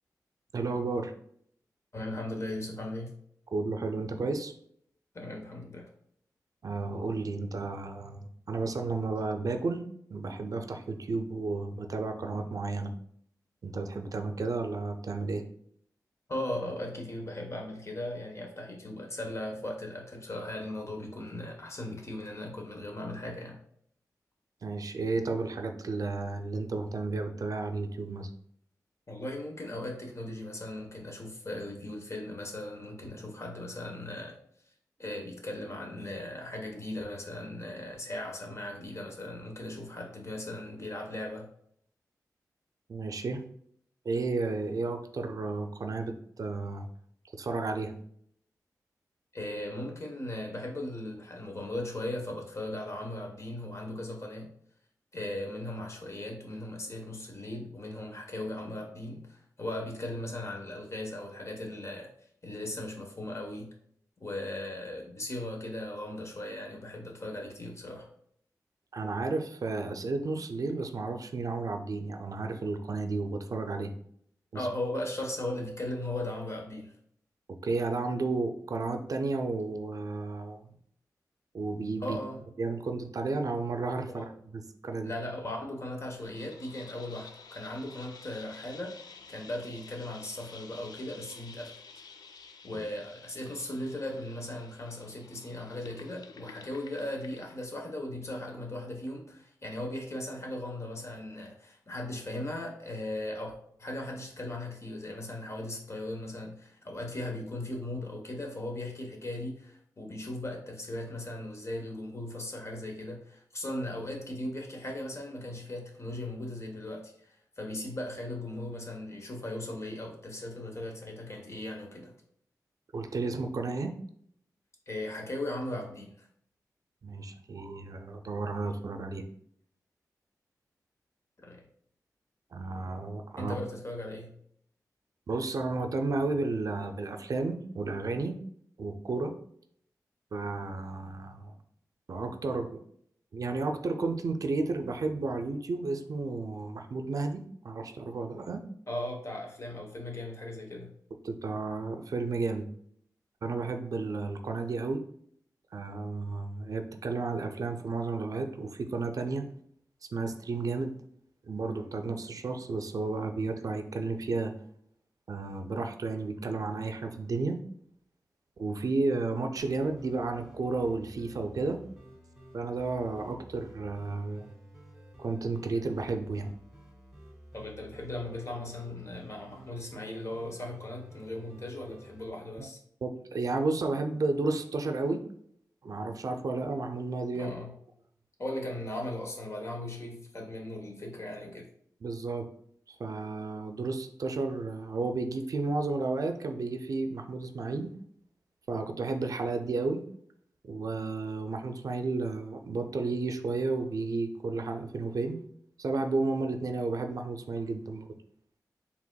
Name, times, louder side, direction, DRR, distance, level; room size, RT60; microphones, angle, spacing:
voice 1, 0.5-1.1 3.5-4.5 6.6-9.8 10.1-12.9 13.6-15.4 24.6-28.3 35.1-35.2 42.9-43.4 44.0-46.9 47.3-48.0 68.9-73.9 74.5-74.7 77.5-80.6 81.5-82.2 82.6-85.1 122.9-123.9 127.0-129.3 132.5-133.6 135.3-138.4 138.8-139.3 140.3-141.5 142.1-142.8 143.3-148.6 151.2-152.7 153.4-155.0 155.7-159.4 160.1-160.9 161.5-164.5 165.3-167.6 168.6-171.8 172.5-174.5 175.2-176.5 183.0-185.2 185.8-187.5 192.0-192.4 192.9-197.9 198.7-200.0 200.6-205.4 205.8-208.1, right 3 dB, 60° right, 6 dB, 0.5 m, -32 dB
voice 2, 1.9-3.1 5.1-5.9 16.3-23.6 29.1-34.4 35.0-41.5 49.3-54.5 55.1-62.1 62.4-63.7 64.2-68.1 74.5-76.9 82.0-82.4 84.1-84.2 85.0-91.7 92.6-122.1 124.9-126.3 131.4-131.6 133.4-134.3 148.9-150.9 177.5-182.8 187.3-187.7 188.4-191.7, left 1 dB, 45° left, 2 dB, 1.0 m, -38 dB
sound 1, 86.2-97.7, left 5 dB, 80° left, 0.4 m, -51 dB
sound 2, 169.6-182.3, right 1 dB, 5° right, 1.4 m, -52 dB
4.9 x 3.4 x 2.3 m, 0.67 s
cardioid pair, 70°, 7 cm